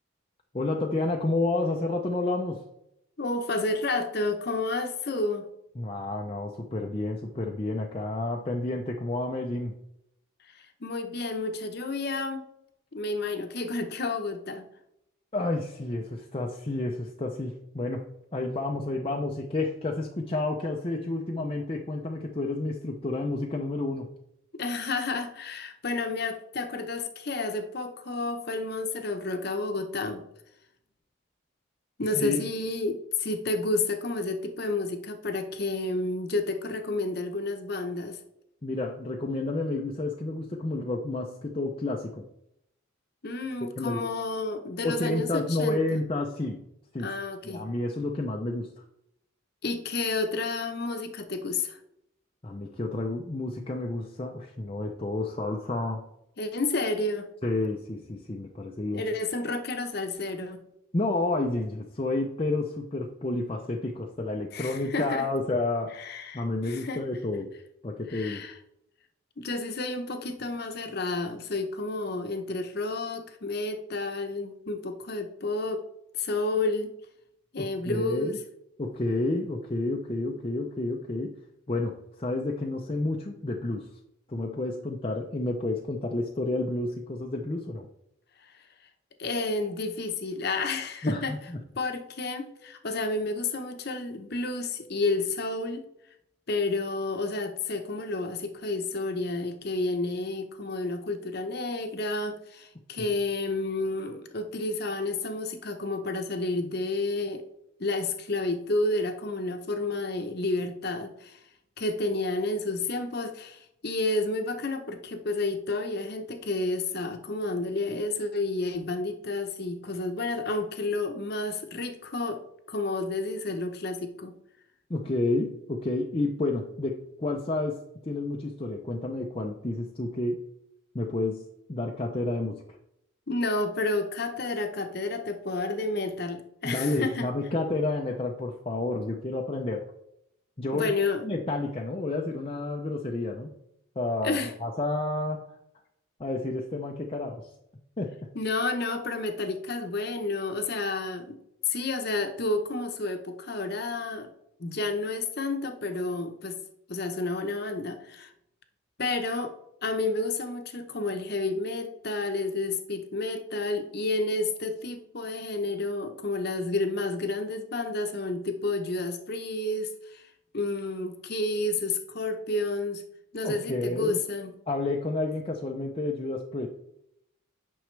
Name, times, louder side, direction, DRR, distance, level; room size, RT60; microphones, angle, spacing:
voice 1, 0.5-2.6 5.8-9.8 15.3-18.0 18.3-24.1 32.1-32.4 38.6-42.3 43.8-44.1 44.8-46.6 46.9-47.1 47.4-48.7 52.4-56.0 57.4-59.0 60.9-66.0 66.3-67.5 67.8-68.4 77.6-78.4 78.8-81.4 81.7-83.9 84.3-87.9 91.0-91.6 102.9-103.0 124.9-130.5 130.9-131.4 131.7-132.6 136.6-139.8 140.6-140.9 141.2-143.5 144.0-145.4 146.2-147.5 148.0-148.3 173.4-174.2 174.7-176.7, left 2 dB, 25° left, 1 dB, 0.6 m, -30 dB
voice 2, 3.2-5.5 10.5-12.4 12.9-14.7 24.5-30.2 32.0-38.2 43.2-46.0 47.0-47.7 49.6-51.8 56.4-57.3 58.9-60.6 64.5-65.3 66.0-67.0 68.1-68.6 69.4-75.8 76.1-76.9 77.5-78.4 88.4-88.5 89.2-91.4 91.8-95.9 96.5-107.4 107.8-111.4 111.8-124.3 133.3-137.3 140.7-141.2 144.2-144.5 148.3-151.4 151.6-154.3 154.6-156.6 156.9-158.3 159.0-159.6 159.8-170.3 170.5-173.0 173.3-174.5, left 2 dB, 50° left, 7 dB, 0.9 m, -30 dB
9.2 x 6.2 x 3.3 m, 0.79 s
head